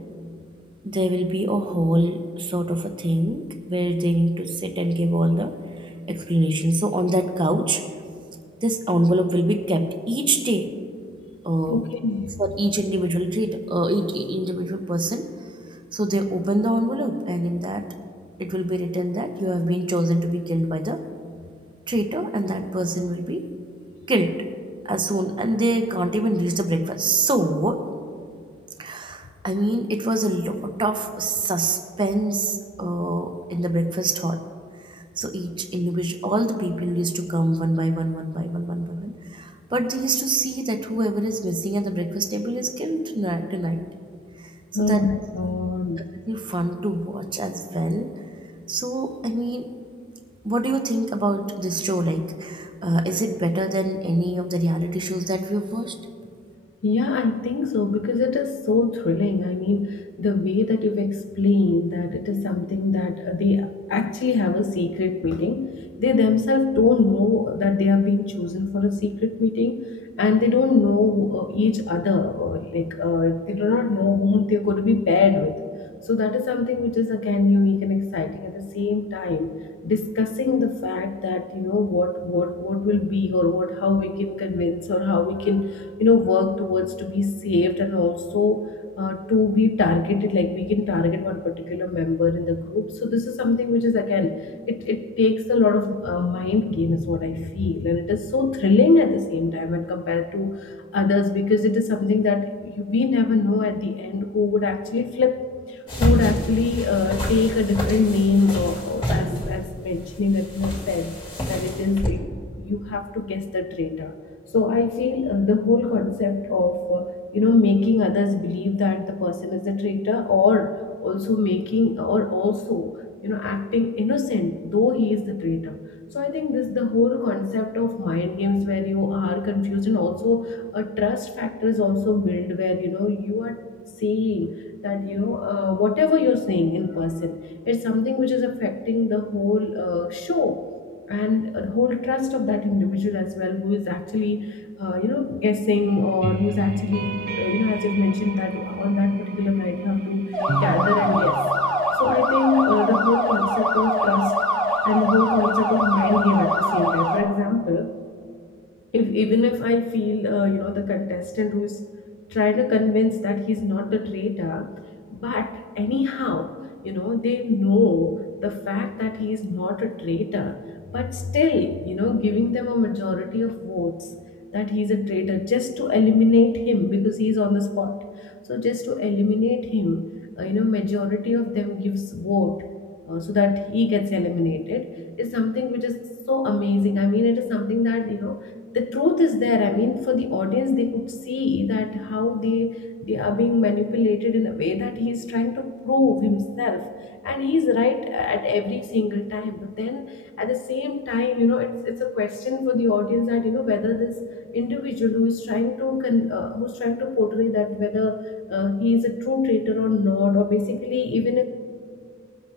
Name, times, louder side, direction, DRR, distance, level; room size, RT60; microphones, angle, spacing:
voice 1, 0.8-7.8 8.6-10.7 11.4-11.8 12.4-15.3 15.7-17.9 18.4-21.0 21.9-23.5 24.1-24.4 24.8-27.9 28.8-34.4 34.7-43.8 44.4-44.5 44.8-45.0 46.3-48.1 48.7-49.7 50.4-55.9, right 1 dB, 25° right, 6 dB, 0.9 m, -24 dB
voice 2, 11.7-12.3 44.7-46.1 56.8-69.9 70.2-75.6 76.0-79.6 79.8-88.7 89.0-105.4 105.7-111.1 111.5-114.1 114.5-120.7 121.0-122.9 123.2-125.8 126.1-133.6 134.0-134.5 134.8-140.6 141.1-151.4 152.0-154.4 154.8-157.9 158.9-161.8 162.3-164.7 165.1-166.5 166.8-170.6 170.9-174.1 174.5-182.7 183.1-184.9 185.2-186.0 186.3-188.4 188.7-196.9 197.2-204.2 204.5-211.4, left 4 dB, 80° left, 10 dB, 0.4 m, -22 dB
sound 1, 105.9-112.1, equal, 25° left, 2.5 m, -27 dB
sound 2, 145.7-151.3, right 4 dB, 50° right, 0.4 m, -30 dB
sound 3, 150.3-157.2, equal, 5° left, 1.9 m, -22 dB
20.5 x 7.9 x 3.4 m, 2.3 s
head